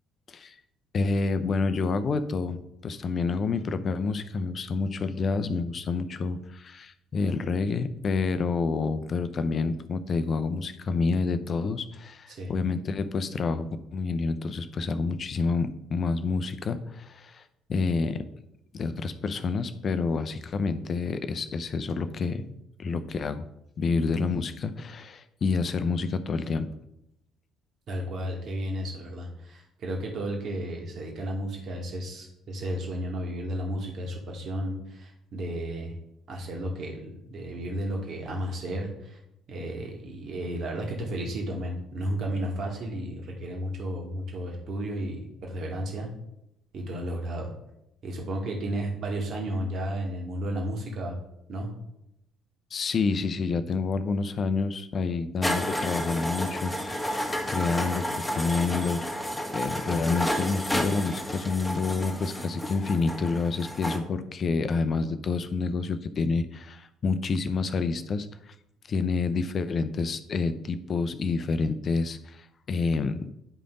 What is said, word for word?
Eh, bueno, yo hago de todo, pues también hago mi propia música, me gusta mucho el jazz, me gusta mucho el reggae, pero, pero también, como te digo, hago música mía y de todos. Sí. Obviamente, pues trabajo como ingeniero, entonces pues hago muchísima más música eh, de otras personas, pero básicamente es, es eso lo que, lo que hago, vivir de la música y hacer música todo el tiempo. Tal cual, qué bien eso, ¿verdad? Creo que todo el que se dedica a la música, ese es, ese es el sueño, ¿no? Vivir de la música, de su pasión, de hacer lo que, de vivir de lo que ama hacer. Eh, y eh, la verdad es que te felicito, men. No es un camino fácil y requiere mucho, mucho estudio y perseverancia, y tú lo has logrado. Y supongo que tienes varios años ya en el mundo de la música, ¿no? Sí, sí, sí, ya tengo algunos años ahí dándole, trabajando mucho, creando, componiendo. Eh, realmente el mundo de la música es un mundo pues casi que infinito. Yo a veces pienso porque además de todo es un negocio que tiene muchísimas aristas, tiene diferentes eh, tipos y diferentes em,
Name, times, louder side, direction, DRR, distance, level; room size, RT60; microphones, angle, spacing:
voice 1, 0.9-17.4 17.7-18.2 18.7-22.4 22.8-23.5 23.8-26.7 52.7-59.0 59.5-68.5 68.9-73.3, left 4 dB, 40° left, 11 dB, 0.6 m, -28 dB
voice 2, 27.9-35.9 36.3-37.0 37.3-39.2 39.5-46.1 46.7-47.5 48.0-51.2 51.5-51.7, right 1 dB, 50° right, 0 dB, 1.9 m, -33 dB
sound 1, 55.4-64.0, equal, 5° left, 1.5 m, -31 dB
9.8 x 5.1 x 3.8 m, 0.83 s
figure-of-eight pair, 50°, 0 cm